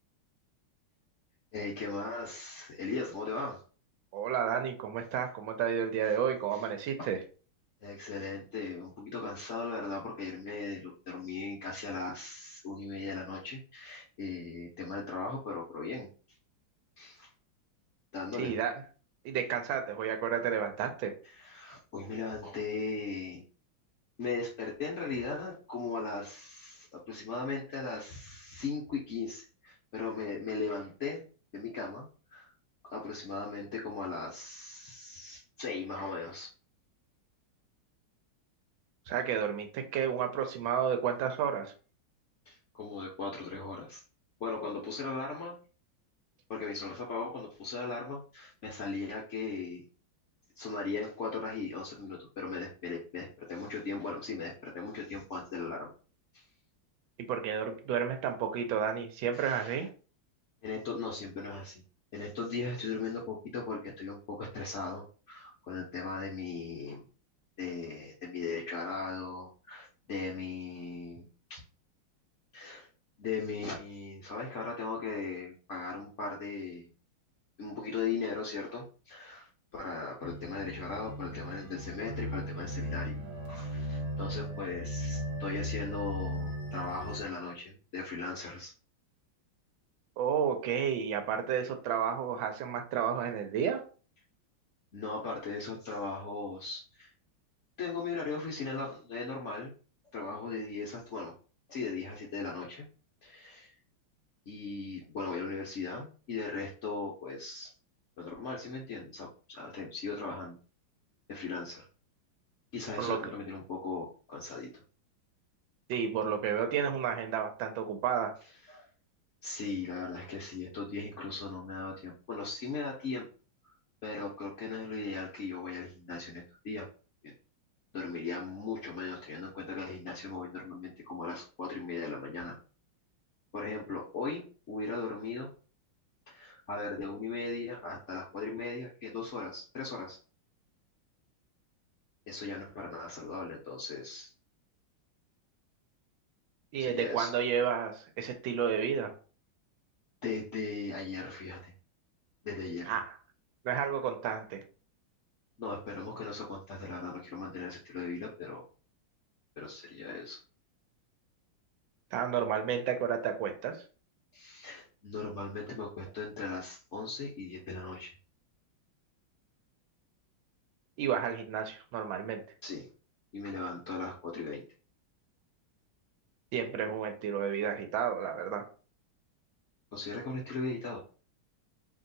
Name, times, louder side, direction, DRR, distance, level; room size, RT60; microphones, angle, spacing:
voice 1, 1.5-3.6 6.0-6.1 7.0-7.1 7.8-16.1 17.0-17.3 18.1-18.6 21.2-23.4 24.2-31.2 31.5-32.5 32.9-36.5 42.5-44.0 44.4-45.5 46.5-49.9 50.6-55.9 56.3-56.5 59.3-59.9 60.6-61.8 62.1-67.1 67.6-71.6 72.5-72.9 73.2-76.9 77.6-88.7 94.9-97.1 97.8-99.8 100.1-101.3 101.7-102.9 103.2-103.7 104.5-107.7 108.2-110.6 111.3-111.8 112.7-114.8 118.7-118.9 119.4-123.3 123.6-123.7 124.0-126.9 127.2-127.3 127.9-132.6 133.5-135.5 136.3-140.2 142.3-144.3 146.8-147.3 150.2-151.7 152.4-153.0 155.6-158.6 159.6-160.4 164.3-168.1 172.6-172.9 173.3-174.6 179.9-181.0, left 4 dB, 70° left, -3 dB, 0.7 m, -38 dB
voice 2, 4.1-7.2 18.4-18.8 19.2-21.1 39.1-41.7 57.2-59.9 90.2-93.8 113.0-113.3 115.9-118.4 146.7-149.1 152.9-153.1 153.6-154.6 162.1-163.8 171.0-172.4 176.5-178.7, right 8 dB, 75° right, 6 dB, 1.4 m, -31 dB
sound 1, 80.2-87.2, equal, 55° right, 1.3 m, -37 dB
3.0 x 2.7 x 3.9 m, 0.37 s
omnidirectional pair, 2.2 m